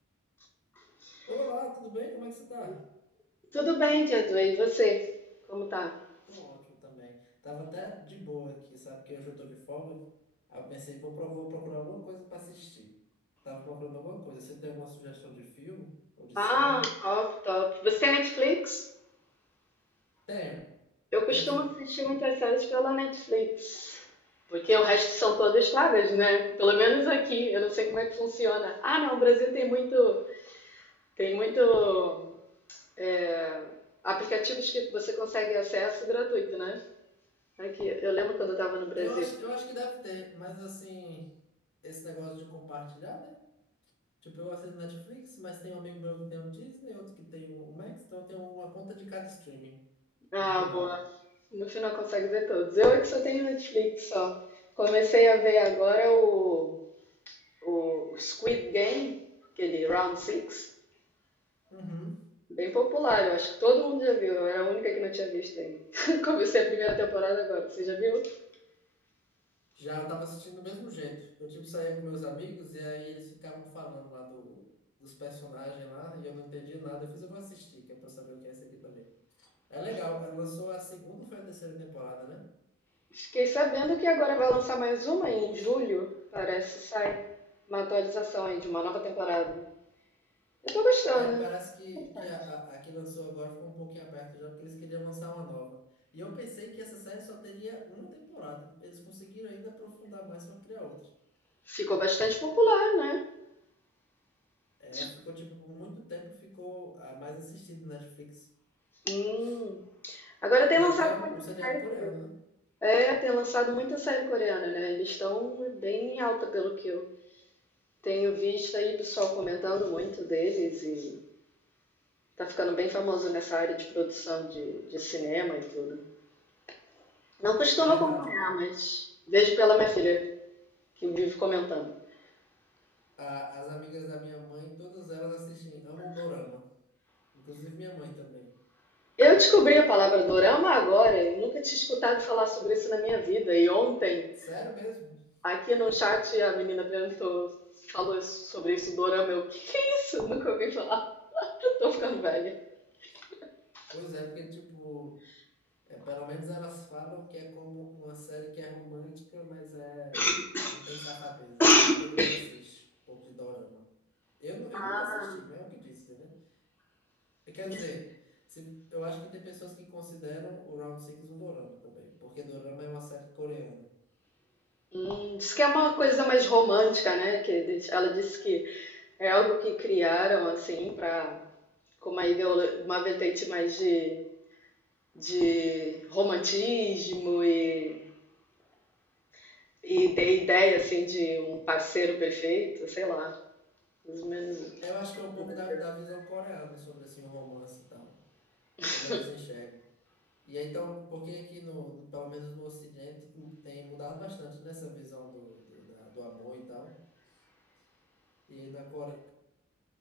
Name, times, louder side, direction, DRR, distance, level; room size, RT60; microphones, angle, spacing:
voice 1, 1.3-2.9 6.3-10.1 10.5-12.9 13.4-16.9 20.3-20.7 21.3-21.7 39.0-41.3 41.8-43.4 44.2-49.8 50.4-50.9 61.7-62.2 69.8-74.7 75.0-79.1 79.4-82.5 91.1-95.8 96.1-101.0 104.8-108.5 109.4-109.6 110.7-112.4 127.8-128.6 133.2-136.7 137.3-138.5 144.5-145.3 153.1-153.2 153.9-155.2 155.9-160.2 160.7-163.9 164.4-166.4 167.5-173.9 194.8-198.2 198.9-199.8 200.4-207.0 208.5-209.3, left 1 dB, 60° left, 0 dB, 0.7 m, -42 dB
voice 2, 3.5-5.1 5.5-5.9 16.4-18.8 21.1-24.1 24.5-30.8 31.2-32.3 32.7-33.7 34.0-36.8 37.6-39.3 50.3-51.0 51.5-54.3 54.8-56.8 57.3-57.4 57.6-59.1 59.6-60.7 62.6-68.3 83.1-87.3 87.7-89.6 90.6-91.4 92.1-92.3 101.7-103.2 104.9-105.1 109.1-111.1 111.6-112.1 112.8-117.1 118.0-121.2 122.4-126.0 127.4-130.4 131.0-131.9 139.2-144.3 145.4-147.6 147.9-151.0 151.3-152.5 160.1-161.1 161.6-162.4 164.7-165.3 174.9-181.4 182.0-184.3 185.2-188.0 189.8-193.3 194.1-194.7 195.7-195.8 198.8-199.2, left 1 dB, 10° left, 2 dB, 0.4 m, -27 dB
3.6 x 2.4 x 2.2 m, 0.86 s
head